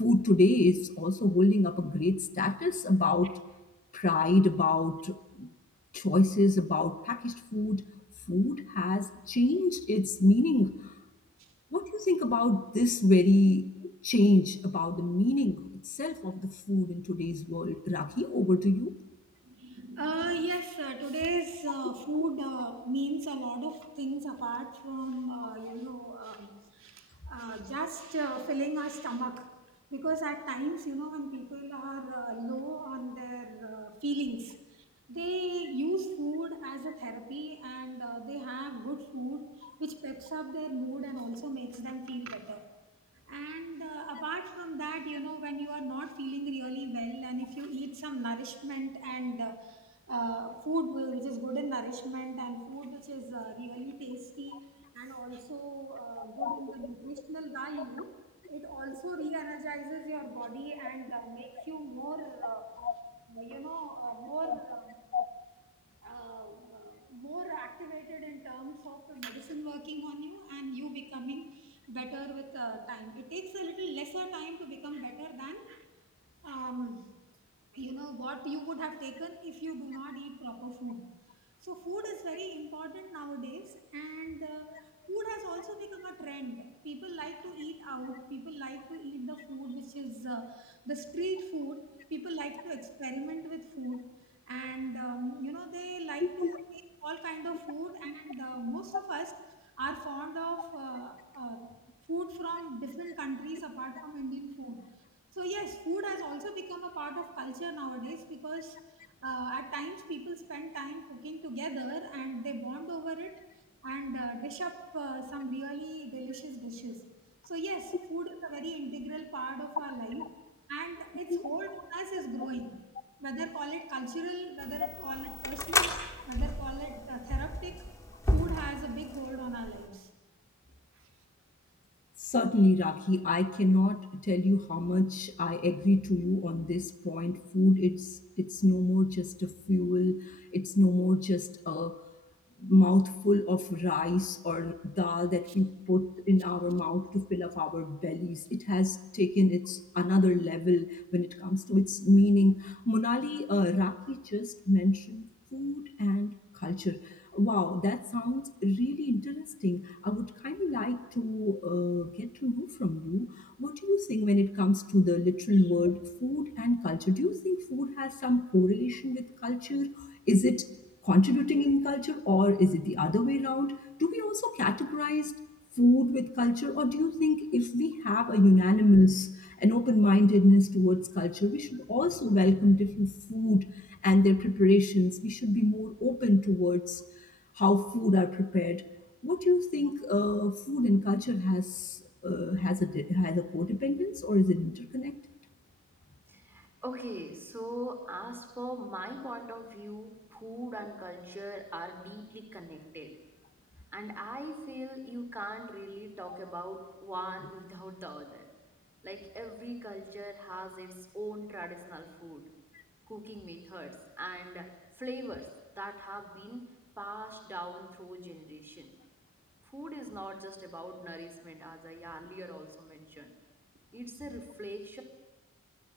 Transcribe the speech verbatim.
food today is also holding up a great status about pride, about choices, about packaged food. Food has changed its meaning. What do you think about this very change about the meaning itself of the food in today's world? Rakhi, over to you. Uh, yes, uh, today's uh, food uh, means a lot of things apart from, uh, you know, um, uh, just uh, filling our stomach. Because at times, you know, when people are uh, low on their uh, feelings, they use food as a therapy, and uh, they have good food which peps up their mood and also makes them feel better. And uh, apart from that, you know, when you are not feeling really well, and if you eat some nourishment and uh, uh, food whi- which is good in nourishment, and food which is uh, really tasty and also uh, good in the nutritional value, it also re-energizes your body and uh, makes you more, uh, you know, uh, more. um uh, uh, more activated in terms of the medicine working on you and you becoming better with uh, time. It takes a little lesser time to become better than um, you know what you would have taken if you do not eat proper food. So food is very important nowadays, and uh, food has also become a trend. People like to eat out, people like to eat the food which is uh, the street food. People like to experiment with food, and um, you know they like to take all kind of food, and uh, most of us are fond of uh, uh, food from different countries apart from Indian food. So yes, food has also become a part of culture nowadays, because uh, at times people spend time cooking together and they bond over it and uh, dish up uh, some really delicious dishes. So yes, food is a very integral part of our life, and its hold on us is growing. Whether call it cultural, whether it call it personal, whether call it uh, therapeutic, food has a big hold on our lives. Certainly, Rakhi, I cannot tell you how much I agree to you on this point. Food, it's it's no more just a fuel. It's no more just a mouthful of rice or dal that we put in our mouth to fill up our bellies. It has taken its another level when it comes to its meaning. Monali, uh, Rakhi just mentioned food and culture. Wow, that sounds really interesting. I would kind of like to uh, get to know from you. What do you think when it comes to the literal word food and culture? Do you think food has some correlation with culture? Is it contributing in culture, or is it the other way around? Do we also categorize food with culture, or do you think if we have a unanimous and open-mindedness towards culture, we should also welcome different food and their preparations? We should be more open towards how food are prepared. What do you think? Uh, food and culture has uh, has a has a codependence, or is it interconnected? Okay, so as per my point of view, food and culture are deeply connected. And I feel you can't really talk about one without the other. Like every culture has its own traditional food, cooking methods, and flavors that have been passed down through generation. Food is not just about nourishment, as I earlier also mentioned. It's a reflection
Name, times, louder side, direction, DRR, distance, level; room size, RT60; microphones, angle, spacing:
voice 1, 0.0-3.3 3.9-5.5 5.9-7.8 8.3-10.7 11.7-18.9 56.4-56.6 62.8-62.9 64.4-64.5 65.1-65.3 84.7-84.8 96.2-96.5 121.3-121.4 132.2-138.1 138.4-142.0 142.6-157.0 157.3-163.3 163.6-170.7 171.0-175.3 175.8-183.7 184.0-187.0 187.6-188.8 189.2-195.2, left 2 dB, 40° left, 12 dB, 1.2 m, -27 dB
voice 2, 19.5-29.5 29.9-34.5 35.1-39.5 39.8-42.6 43.3-49.8 50.1-54.6 54.9-58.1 58.5-62.7 63.3-64.9 66.0-75.8 76.4-77.1 77.7-81.1 81.6-84.7 85.1-91.8 92.1-94.1 94.5-96.6 97.0-99.3 99.8-101.7 102.1-104.9 105.3-108.8 109.2-113.4 113.8-117.0 117.5-120.2 120.7-122.8 123.2-125.9 126.3-127.8 128.3-130.1, right 2 dB, 65° right, 5 dB, 4.0 m, -37 dB
sound 1, 124.6-129.9, left 1 dB, 15° left, 3.5 m, -33 dB
voice 3, 196.3-203.2 203.9-208.5 209.0-212.4 213.1-216.7 217.0-218.9 219.6-223.3 223.9-225.0, equal, 10° right, 7 dB, 5.2 m, -42 dB
26.5 x 23.5 x 9.1 m, 1.1 s
head